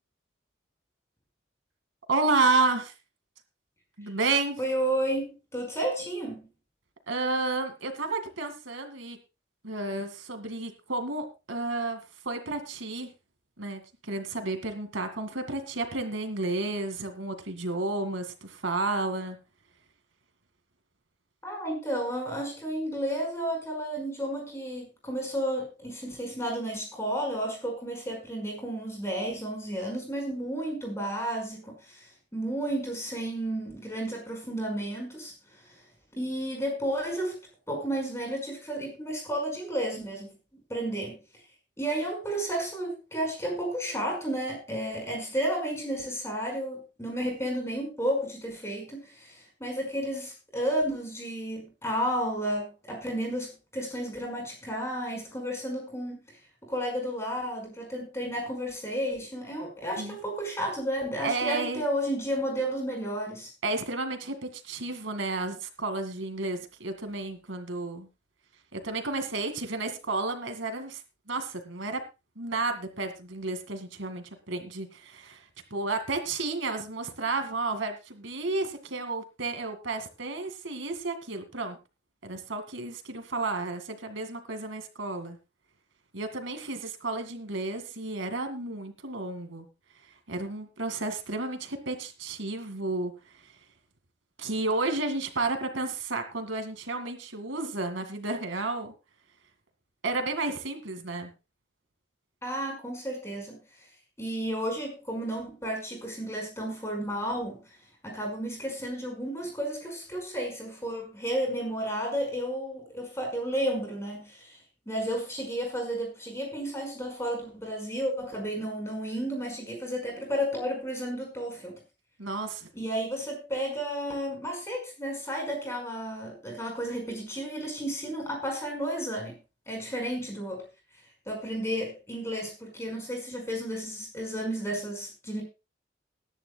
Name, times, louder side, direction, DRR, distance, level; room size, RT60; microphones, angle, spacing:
voice 1, 2.1-2.9 4.0-4.6 7.1-9.2 9.6-13.1 13.6-19.4 60.0-60.2 61.2-61.9 63.6-68.1 68.7-71.0 71.3-72.0 72.4-75.4 75.7-81.8 82.2-85.4 86.1-89.7 90.3-93.1 94.4-98.9 100.0-101.3 122.2-122.7, right 3 dB, 90° right, 7 dB, 2.2 m, -31 dB
voice 2, 4.6-6.5 21.4-35.3 35.7-35.8 36.2-37.4 37.7-40.4 40.7-41.2 41.8-56.2 56.7-63.5 102.4-103.6 104.2-107.6 108.0-114.6 114.9-121.8 122.7-129.4 129.7-130.7 131.3-135.4, right 1 dB, 15° left, 2 dB, 5.1 m, -32 dB
21.0 x 11.0 x 2.3 m, 0.28 s
head